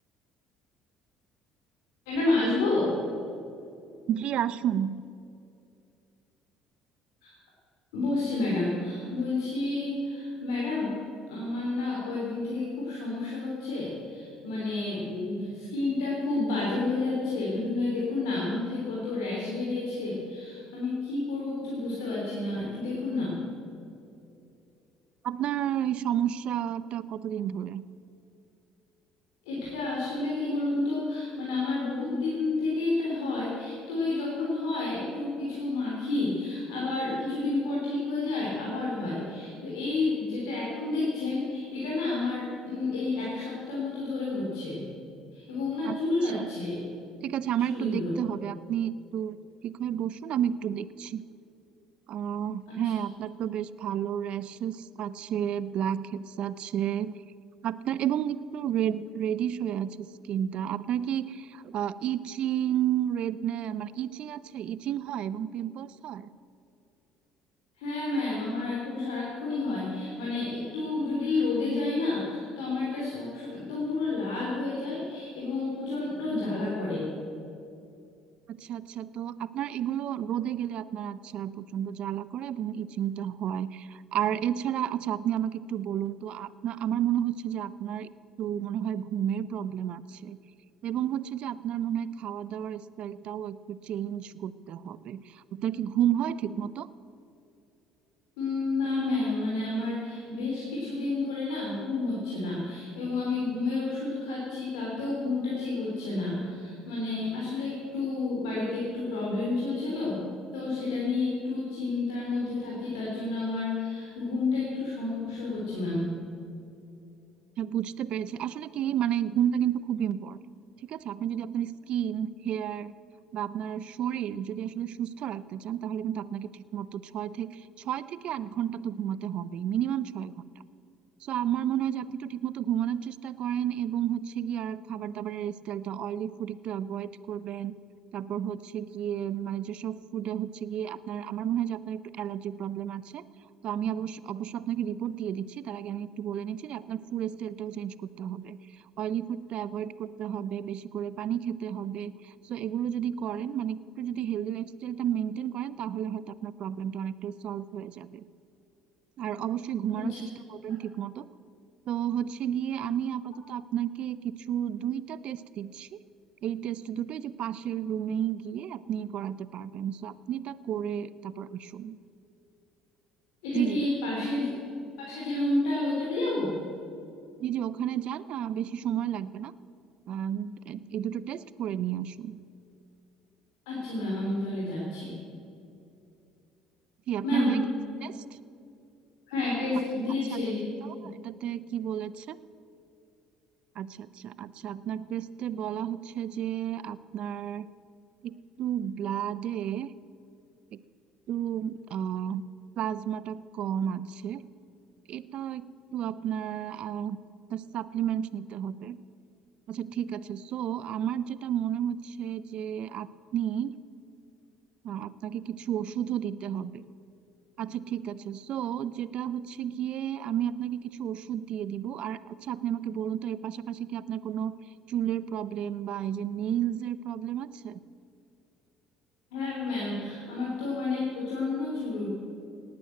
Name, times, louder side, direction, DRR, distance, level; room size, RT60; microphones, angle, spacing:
voice 1, 2.0-2.9 7.2-7.3 7.9-11.0 11.3-23.4 29.4-44.8 45.3-46.8 47.7-48.1 52.7-52.8 67.8-77.1 98.4-110.2 110.5-116.1 160.0-160.1 173.4-174.5 175.0-176.5 183.6-185.1 187.2-187.6 189.3-190.6 229.3-232.1, left 3 dB, 85° left, -5 dB, 3.4 m, -30 dB
voice 2, 4.1-5.0 25.2-27.8 45.8-46.5 47.2-49.4 49.6-51.2 52.1-57.2 57.6-66.3 78.5-88.1 88.4-90.4 90.8-96.9 117.6-120.4 120.8-122.9 123.3-130.3 131.2-137.7 138.1-143.3 143.6-148.6 149.0-158.2 159.2-161.3 161.9-166.0 166.4-172.0 173.5-173.9 177.4-179.5 180.1-182.4 187.1-187.7 188.0-188.2 189.7-189.8 190.3-190.4 190.8-192.4 193.8-197.7 198.2-199.9 200.7-200.8 201.3-202.4 202.8-204.4 205.1-207.2 207.5-209.0 209.7-213.8 214.8-216.8 217.6-224.5 224.9-227.8, right 10 dB, 60° right, 17 dB, 0.6 m, -32 dB
18.0 x 9.6 x 7.9 m, 2.7 s
hypercardioid pair, 70°, 2 cm